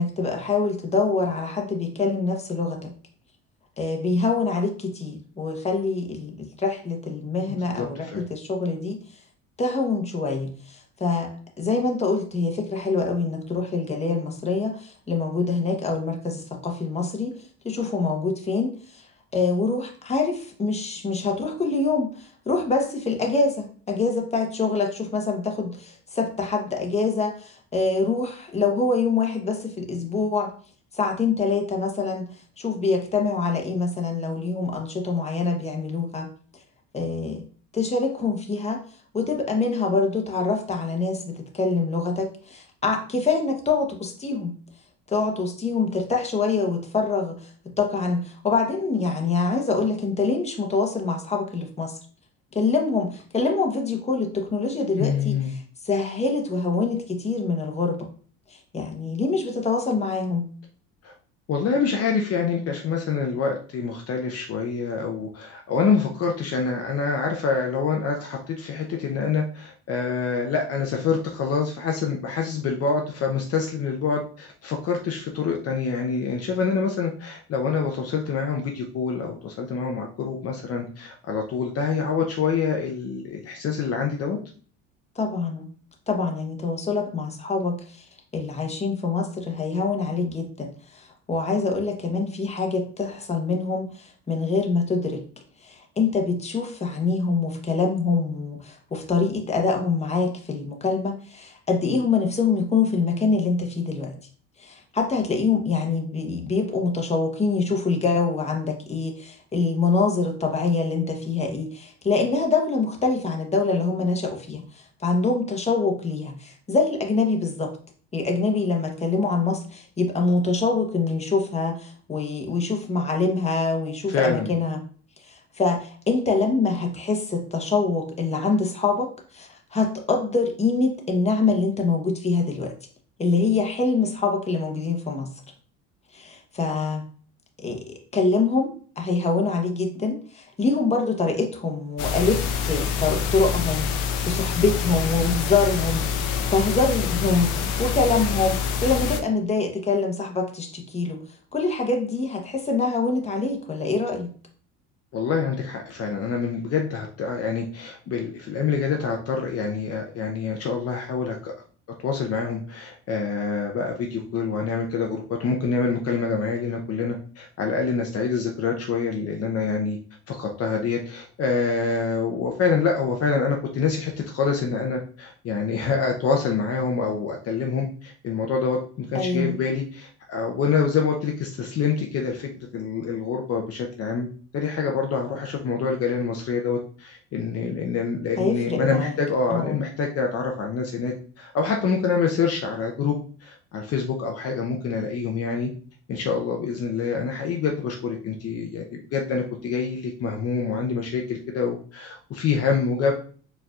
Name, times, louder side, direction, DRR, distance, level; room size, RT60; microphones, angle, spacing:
voice 1, 0.0-2.9 3.8-9.0 9.6-11.3 11.6-17.4 17.6-18.8 19.3-30.5 30.9-32.3 32.6-36.3 36.9-37.4 37.7-38.8 39.1-44.5 45.1-52.0 52.5-55.4 55.8-58.1 58.5-60.5 85.2-85.7 86.1-88.0 88.3-95.3 95.6-104.2 104.6-114.6 115.0-117.7 118.1-124.8 125.3-132.7 133.2-135.3 136.1-137.1 137.6-151.2 151.5-154.3 179.1-179.5 188.4-189.2 189.5-189.8, left 4 dB, 20° left, 2 dB, 0.9 m, -25 dB
voice 2, 7.7-8.2 55.0-55.5 61.0-61.1 61.5-84.4 124.1-124.5 155.1-161.5 162.0-170.0 170.3-184.3 184.5-195.7 196.1-203.1, left 5 dB, 45° left, 2 dB, 0.7 m, -26 dB
sound 1, 142.0-149.2, left 7 dB, 85° left, 0.6 m, -26 dB
4.7 x 3.3 x 2.4 m, 0.42 s
supercardioid pair, 90°, 34 cm